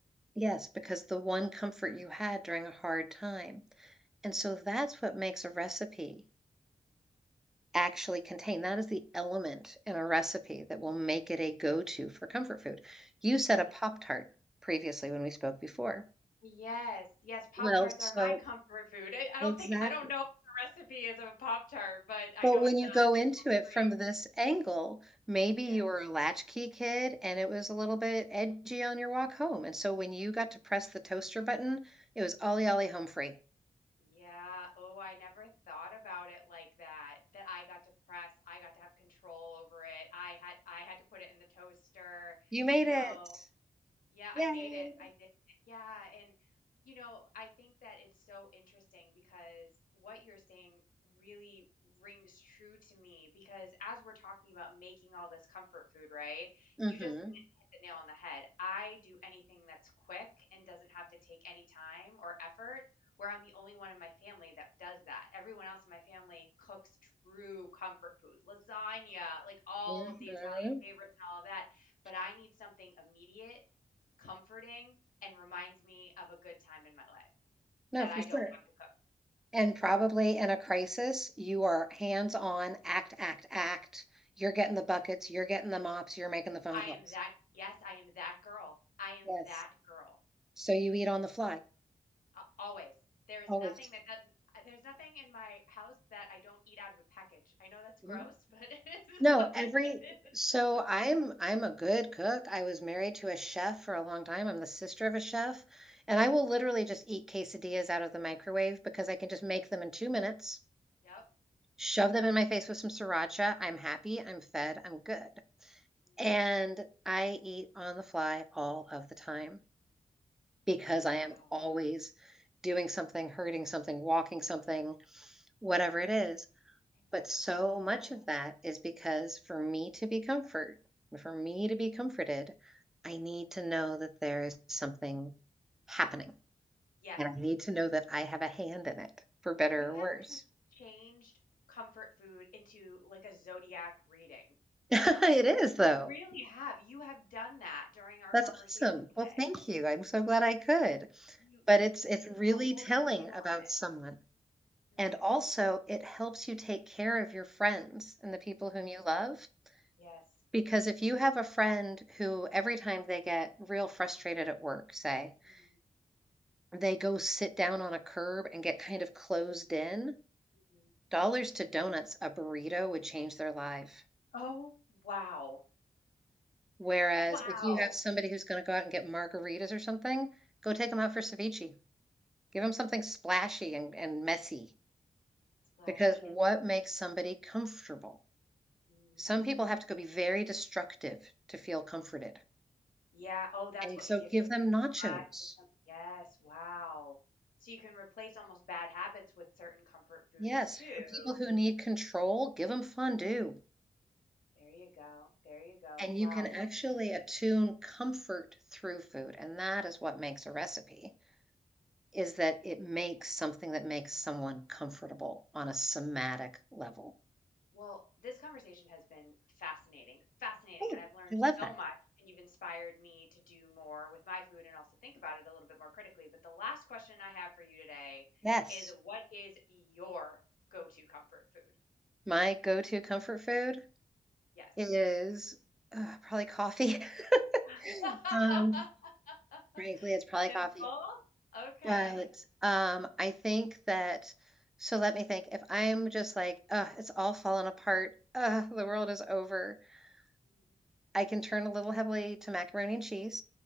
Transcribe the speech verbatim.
Yes, because the one comfort you had during a hard time. And so that's what makes a recipe actually contain. That is the element in a recipe that will make it a go-to for comfort food. You said a Pop-Tart previously when we spoke before. Well, Pop-Tarts are my so comfort food. I I don't think I don't exactly. know what the recipe is of a Pop-Tart, but I But know when it's you a go into it from great. this angle, maybe you Yeah. were a latchkey kid and it was a little bit edgy on your walk home. And so when you got to press the toaster button, it was ollie ollie home free. Yeah. Oh, I never thought about it like that, that I got to press, I got to have control over it. I had I had to put it in the toaster. You made it. So, yeah, I made it. Yay. I did it. Yeah, and you know, I think that it's so interesting because what you're saying really rings true to me because as we're talking about making all this comfort food, right? You just hit Mhm. hit the nail on the head. I do anything that's quick and doesn't have to take any time or effort, where I'm the only one in my family that does that. Everyone else in my family cooks true comfort foods, lasagna, like all of the Italian Mhm. favorites and all of that. But I need something immediate, comforting, and reminds me of a good time in my life No, that for I don't sure. have to cook. And probably in a crisis, you are hands-on, act, act, act. You're getting the buckets, you're getting the mops, you're making the phone I am calls. that yes, I am that girl. I am Yes. that girl. So you eat on the fly. A always. There's nothing Always. that doesn't uh, there's nothing in my house that I don't eat out of a package. I know that's Mhm. gross, but it's No, what every it is. so I'm I'm a good cook. I was married to a chef for a long time. I'm the sister of a chef, and I will literally just eat quesadillas out of the microwave because I can just make them in two minutes, Yep. shove them in my face with some sriracha. I'm happy, I'm fed, I'm good. Mhm. And I eat on the fly all of the time because I am Oh. always doing something, hurting something, walking something, whatever it is. But so much of that is because for me to be comfort, for me to be comforted, I need to know that there is something happening. And I Yes. need to know that I have a hand in it, for better You or have just worse. changed comfort food into like a zodiac reading. It is, You though. really have. You have done that during our That's conversation awesome. Well, today. thank you. I'm so glad I could. You But it's it's it's really totally telling about are. someone. And Mhm. also, it helps you take care of your friends and the people whom you love. Yes. Because if you have a friend who every time they get real frustrated at work, say, Mhm. they go sit down on a curb and get kind of closed in, Mhm. dollars to donuts, a burrito would change their life. Oh, wow. Whereas if you have Wow. somebody who's going to go out and get margaritas or something, go take them out for ceviche. Give them something splashy and, and messy. Because Splashy and what makes somebody comfortable? Some people have to go be very destructive to feel comforted. yeah, oh, that's And what so give them I give nachos. them yes, wow. So you can replace almost bad habits with certain comfort foods Yes, for people too. who need control, give them fondue. There you go. There you go. And you can Wow, what actually attune comfort through food, and that is what makes a recipe, is that it makes something that makes someone comfortable on a somatic level. well, this conversation has been fascinating, fascinating, and Hey, I've I learned love so that. much, and you've inspired me to do more with my food and also think about it a little bit more critically. But the last question I have for you today is Yes. what is your go-to comfort food? My go-to comfort food Yes. is, uh, probably coffee. Um, frankly, it's probably coffee. Simple. Okay. But, um, I think that so let me think. If I'm just like, "Ugh, it's all fallen apart. Ugh, the world is over." I can turn a little heavily to macaroni and cheese.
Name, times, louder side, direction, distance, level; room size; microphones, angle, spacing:
voice 1, 0.4-3.9 4.2-6.2 7.7-14.3 14.6-16.0 17.6-18.4 19.4-19.9 22.4-33.4 42.5-43.2 44.4-44.9 56.8-57.3 69.9-70.8 77.9-78.5 79.5-84.0 84.4-86.9 89.3-89.4 90.6-91.6 93.5-93.7 98.0-98.2 99.2-100.0 100.3-110.6 111.8-115.3 116.2-119.6 120.7-122.3 122.6-125.4 125.6-126.4 127.1-130.8 131.1-132.7 133.0-135.3 135.9-136.3 137.2-139.1 139.4-140.4 144.9-146.1 148.3-151.4 151.7-154.2 155.0-159.5 160.5-165.6 166.7-170.2 171.1-174.0 176.8-177.4 177.6-180.3 180.6-181.8 182.5-184.7 185.9-188.2 189.2-191.2 191.5-192.3 193.8-195.5 200.4-203.6 206.0-211.1 212.1-217.1 220.8-221.0 221.3-221.7 228.4-228.9 232.3-233.8 234.8-235.6 235.9-238.8 239.8-240.9 241.8-242.3 242.6-244.3 244.8-250.0 251.1-253.4, right 1 dB, 5° right, 0.4 m, -33 dB
voice 2, 16.4-23.0 23.6-23.9 25.6-25.9 34.0-37.8 38.1-42.3 42.8-43.4 44.1-45.1 45.7-46.3 46.9-49.7 49.9-50.8 51.1-51.6 51.9-57.4 57.8-59.8 60.1-62.8 63.2-66.8 67.2-73.6 74.2-75.0 75.2-77.3 78.0-78.4 78.8-78.9 86.7-88.7 89.0-90.2 92.3-92.9 93.3-94.2 94.5-99.7 100.0-100.1 111.0-111.2 116.1-116.2 121.0-121.3 127.1-127.2 137.0-137.2 139.8-140.4 140.7-141.3 141.7-144.4 145.7-148.3 148.8-148.9 149.2-149.4 151.4-151.6 152.5-153.7 154.9-155.2 160.0-160.2 165.6-165.8 170.7-170.9 174.3-175.6 177.3-177.9 185.8-186.2 188.9-189.3 193.1-194.4 195.0-195.2 195.6-197.1 197.6-200.5 200.8-201.4 204.6-206.6 217.7-228.2 228.7-230.4 230.7-231.6 234.6-234.7 237.7-238.9 239.3-240.1 240.5-241.2 241.5-242.3 250.5-250.6, left 4 dB, 85° left, 0.8 m, -45 dB
3.7 x 2.6 x 2.2 m
cardioid pair, 65°, 14 cm